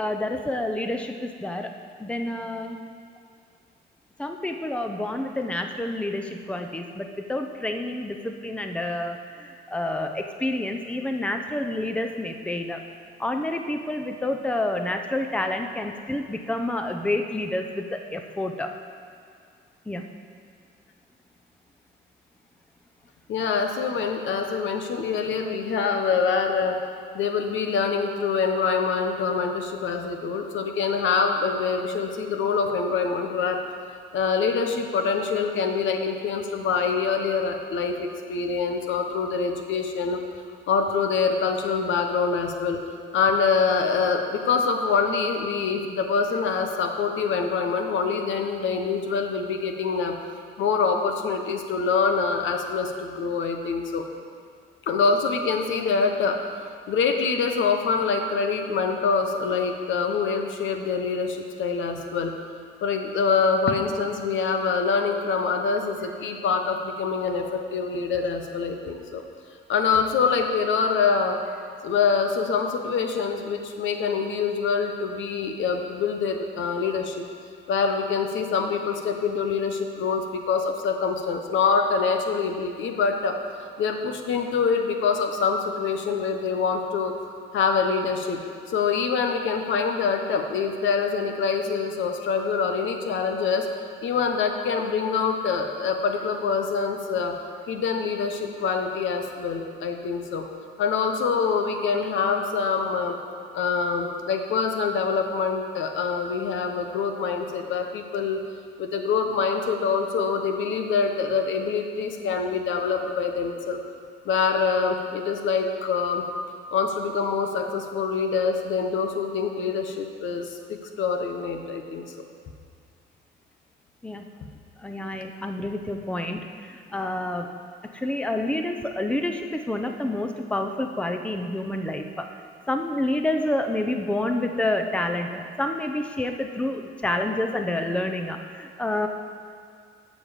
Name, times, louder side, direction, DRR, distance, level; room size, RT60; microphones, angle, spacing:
voice 1, 0.0-1.7 2.0-2.9 4.2-12.8 13.2-18.7 19.9-20.1 124.0-124.3 124.8-127.5 127.9-132.3 132.7-139.1, left 1 dB, 5° left, 4 dB, 0.7 m, -28 dB
voice 2, 23.3-26.8 27.1-33.7 34.1-40.2 40.7-42.8 43.1-50.2 50.6-54.0 54.9-56.5 56.9-62.3 62.8-69.2 69.7-77.2 77.7-83.4 83.8-87.1 87.5-88.4 88.7-93.7 94.0-97.4 97.7-100.4 100.8-103.2 103.5-108.4 108.8-113.8 114.2-116.2 116.7-122.1, left 5 dB, 75° left, 5 dB, 1.0 m, -25 dB
14.5 x 5.2 x 5.0 m, 2.2 s
cardioid pair, 90°, 20 cm